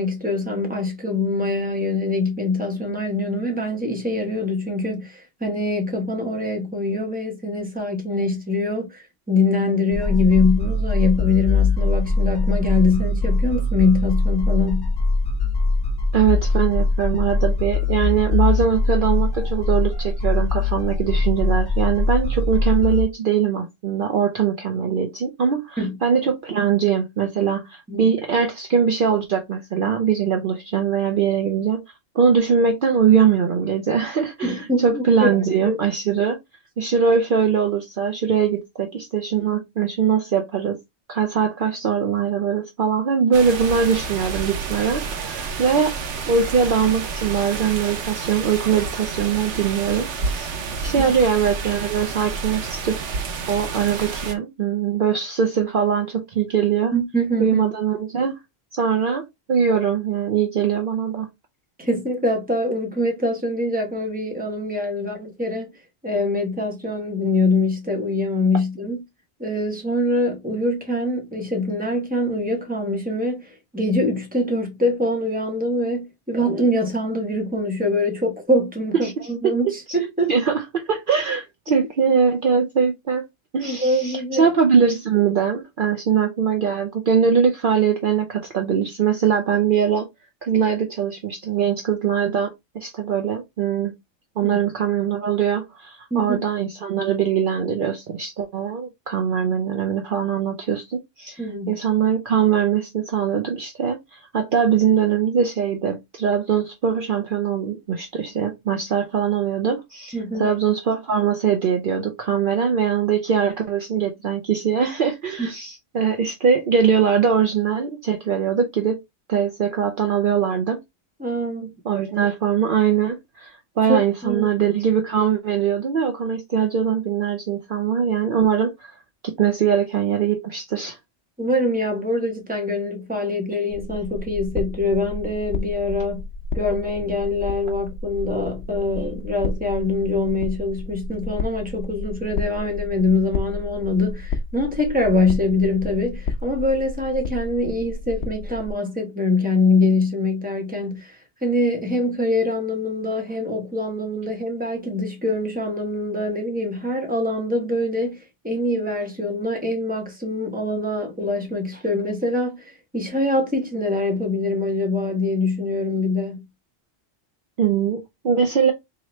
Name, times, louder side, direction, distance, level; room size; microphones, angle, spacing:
voice 1, 0.0-14.9 25.8-25.9 27.9-28.1 34.4-35.3 35.6-35.8 51.0-51.1 56.9-57.6 61.8-65.7 66.0-69.0 69.4-80.3 83.6-84.5 94.4-94.6 96.1-96.4 101.4-101.7 110.1-110.5 115.4-115.5 121.2-121.6 123.9-124.5 131.4-136.2 136.5-151.1 151.4-158.2 158.4-166.4, left 2 dB, 10° right, 1.0 m, -23 dB
sound 1, 9.9-23.0, left 3 dB, 25° left, 0.6 m, -21 dB
voice 2, 16.1-31.8 32.1-36.4 36.8-40.8 41.1-46.0 46.3-50.5 50.8-53.0 53.5-56.9 57.4-58.4 58.7-61.3 78.9-79.1 80.3-83.2 83.5-90.1 90.4-93.9 94.4-119.0 119.3-120.8 121.8-128.9 129.2-131.0 167.6-168.7, right 7 dB, 55° right, 0.7 m, -21 dB
sound 2, 43.3-54.3, right 4 dB, 90° right, 1.0 m, -30 dB
sound 3, 133.7-148.7, left 3 dB, 70° left, 0.8 m, -31 dB
3.8 x 3.0 x 3.1 m
omnidirectional pair, 1.2 m